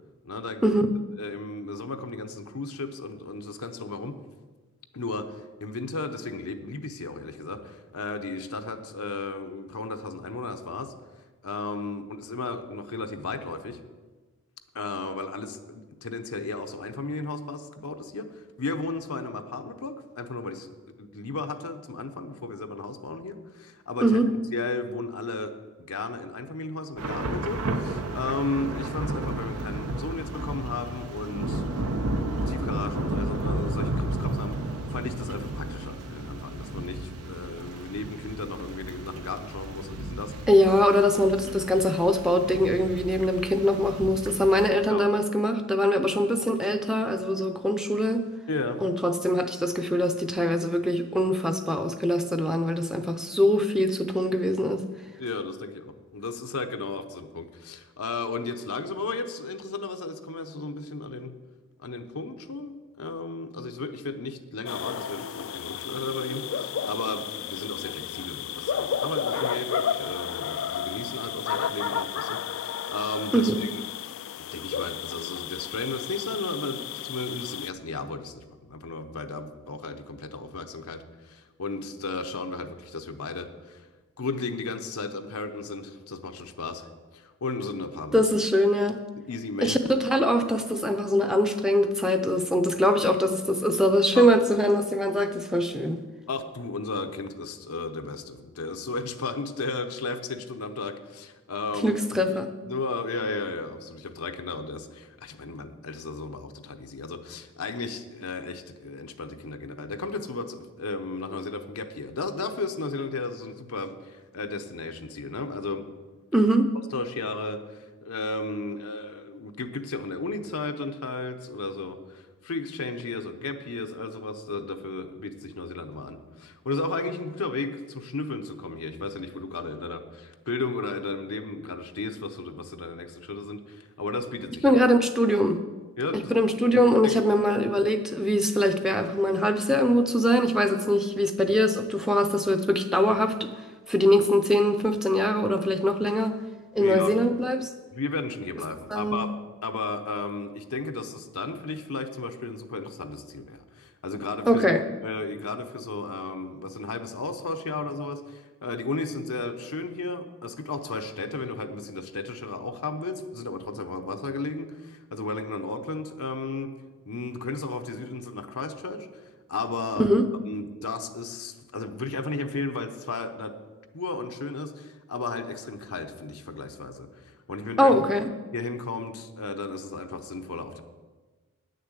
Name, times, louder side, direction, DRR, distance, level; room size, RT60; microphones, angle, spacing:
voice 1, 0.2-0.7 1.2-4.2 4.9-10.9 11.4-13.8 14.7-20.7 21.0-24.2 24.5-25.5 25.8-31.6 32.1-40.5 44.9-45.1 48.5-48.8 55.2-61.3 61.8-73.7 74.4-83.9 84.2-86.9 87.1-88.3 89.2-90.1 94.1-94.3 96.3-102.0 102.3-102.4 102.7-115.9 116.9-134.7 136.0-136.3 136.7-137.2 140.7-141.0 146.8-147.1 147.9-149.3 149.6-154.6 155.0-166.7 167.1-169.2 169.5-170.1 170.4-173.6 173.9-178.0 178.5-180.8, left 3 dB, 85° left, 7 dB, 0.9 m, -34 dB
Thunder / Rain, 27.0-44.7, right 1 dB, 90° right, 1.1 m, -33 dB
voice 2, 40.5-48.3 48.8-54.8 73.3-73.5 88.1-89.0 89.6-96.0 101.8-102.5 116.3-116.7 134.6-135.6 136.3-143.5 143.9-146.4 146.7-147.7 148.9-149.2 154.5-154.8 170.0-170.2 177.8-178.3, equal, ahead, 6 dB, 0.6 m, -23 dB
sound 1, 64.7-77.7, left 8 dB, 60° left, 0.3 m, -32 dB
9.9 x 6.7 x 8.2 m, 1.3 s
head